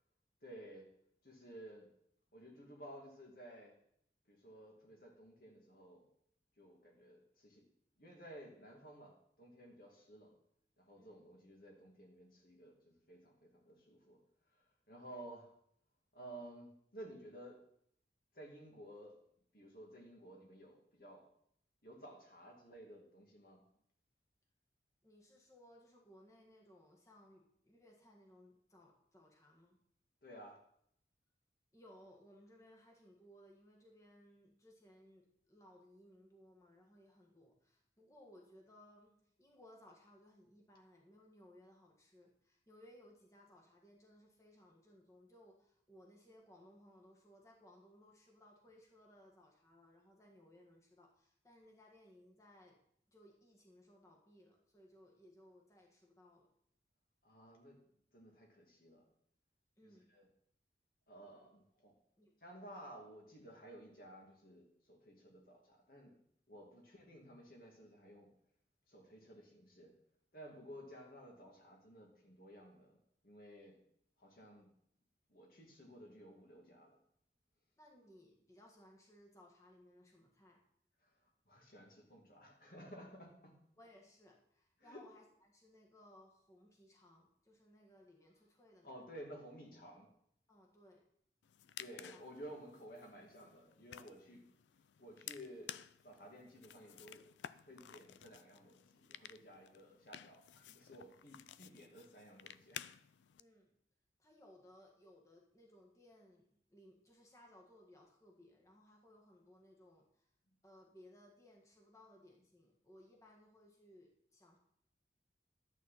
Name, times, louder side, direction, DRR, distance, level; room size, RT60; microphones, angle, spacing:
voice 1, 0.4-0.9 1.2-1.9 2.3-3.8 4.3-6.0 6.6-7.7 8.0-10.4 10.8-14.2 14.5-15.5 16.1-17.6 18.3-19.2 19.5-21.3 21.8-23.6 30.2-30.6 57.2-57.8 58.1-59.0 59.8-60.3 61.1-61.9 62.4-66.2 66.5-68.3 68.9-70.0 70.3-73.8 74.2-74.7 75.3-77.0 81.0-83.6 84.8-85.1 88.8-90.1 91.8-94.5 95.0-95.8 96.0-97.2 97.6-102.9, right 1 dB, 55° left, 0 dB, 2.4 m, -55 dB
voice 2, 25.0-29.8 31.7-39.1 39.4-52.8 53.1-56.5 59.8-60.1 62.2-62.3 66.6-66.7 70.6-70.8 77.8-80.6 83.8-88.9 90.5-91.0 92.1-92.2 103.4-103.7 104.2-110.3 110.6-114.6, left 1 dB, 15° left, -1 dB, 1.6 m, -63 dB
sound 1, 91.4-103.4, left 10 dB, 90° left, 0.4 m, -54 dB
11.5 x 8.4 x 4.3 m, 0.70 s
head